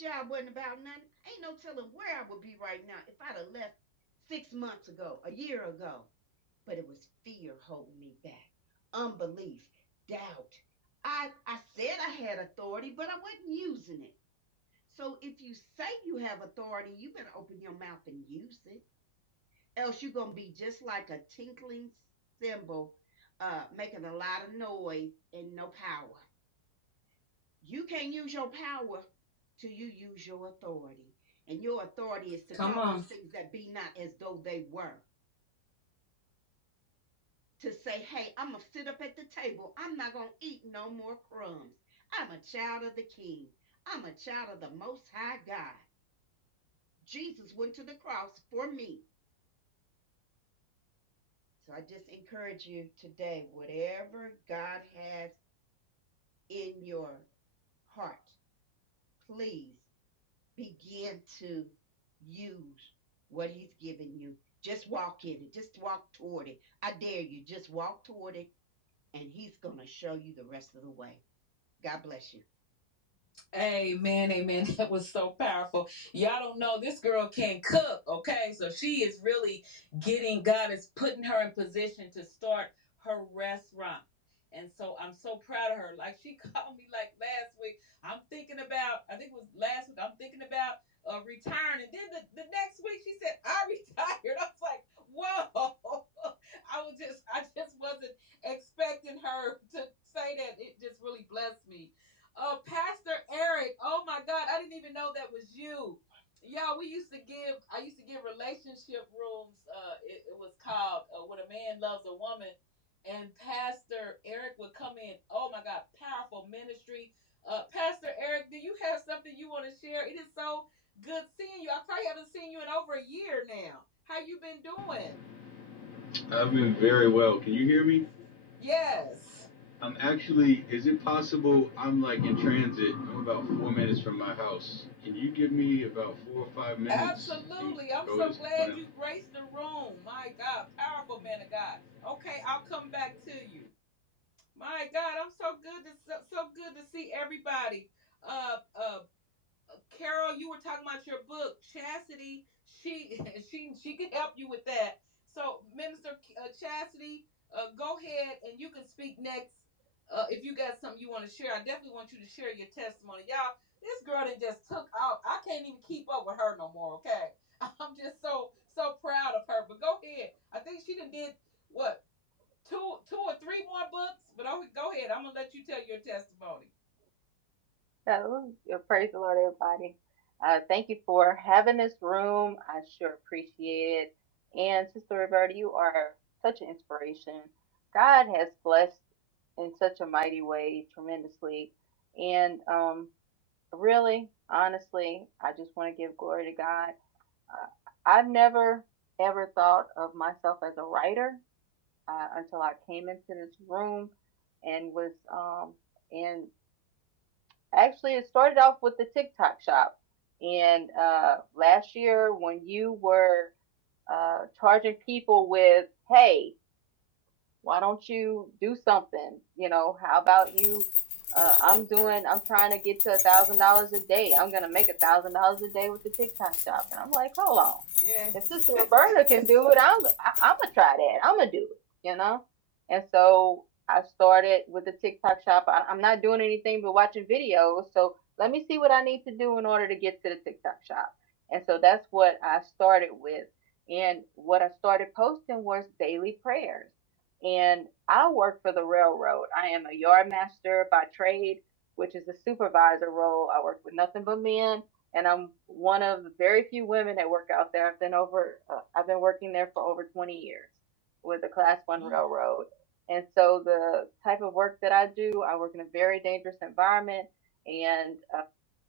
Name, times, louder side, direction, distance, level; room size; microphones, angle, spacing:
voice 1, 0.0-3.7 4.3-6.1 6.7-8.5 8.9-9.7 10.1-10.6 11.0-14.1 14.9-18.8 19.8-21.9 22.4-26.3 27.6-29.1 29.6-31.1 31.5-35.0 37.6-41.7 42.1-43.5 43.9-45.8 47.1-49.0 51.7-55.3 56.5-57.2 57.9-58.2 59.3-59.8 60.6-61.7 62.2-62.9 63.3-64.3 64.6-66.6 66.8-68.5 69.1-71.2 71.8-72.4 106.1-106.2 262.0-262.2, right 3 dB, 45° right, 1.4 m, -41 dB
voice 2, 32.6-33.0 73.5-82.7 83.0-84.0 84.5-87.7 88.0-90.7 91.0-94.8 95.1-99.9 100.1-101.9 102.3-105.9 106.4-112.5 113.0-117.0 117.4-120.6 121.0-123.8 124.1-125.1 128.6-129.5 136.9-141.8 142.0-143.7 144.6-147.8 148.2-149.0 149.7-152.4 152.7-154.9 155.3-157.2 157.5-159.4 160.1-163.5 163.8-167.3 167.6-168.5 168.8-171.3 171.7-172.0 172.6-176.6 228.0-229.1, left 2 dB, 40° left, 1.6 m, -36 dB
voice 3, 125.4-128.3 129.8-137.3 137.6-137.7 138.1-138.3 138.6-138.8, left 5 dB, 60° left, 0.9 m, -28 dB
voice 4, 178.1-179.9 180.4-184.1 184.5-186.1 186.4-187.4 187.9-188.9 189.6-191.7 192.2-193.0 193.7-196.9 197.5-197.7 198.1-198.8 199.2-201.4 202.1-204.1 204.6-205.7 206.1-206.5 207.7-209.9 210.4-213.5 214.1-215.8 216.1-216.5 217.7-220.8 221.3-227.8 228.5-231.7 232.0-232.4 232.9-233.6 233.9-238.1 238.4-240.4 240.6-241.1 241.5-243.4 243.9-246.8 247.4-251.6 252.0-254.8 255.1-260.7 261.2-262.6 263.1-267.2 267.7-268.4, right 13 dB, 75° right, 1.2 m, -26 dB
Keys jangling, 220.4-225.3 225.6-225.9 226.1-230.7, left 9 dB, 90° left, 1.4 m, -25 dB
4.3 x 3.8 x 2.5 m
omnidirectional pair, 2.0 m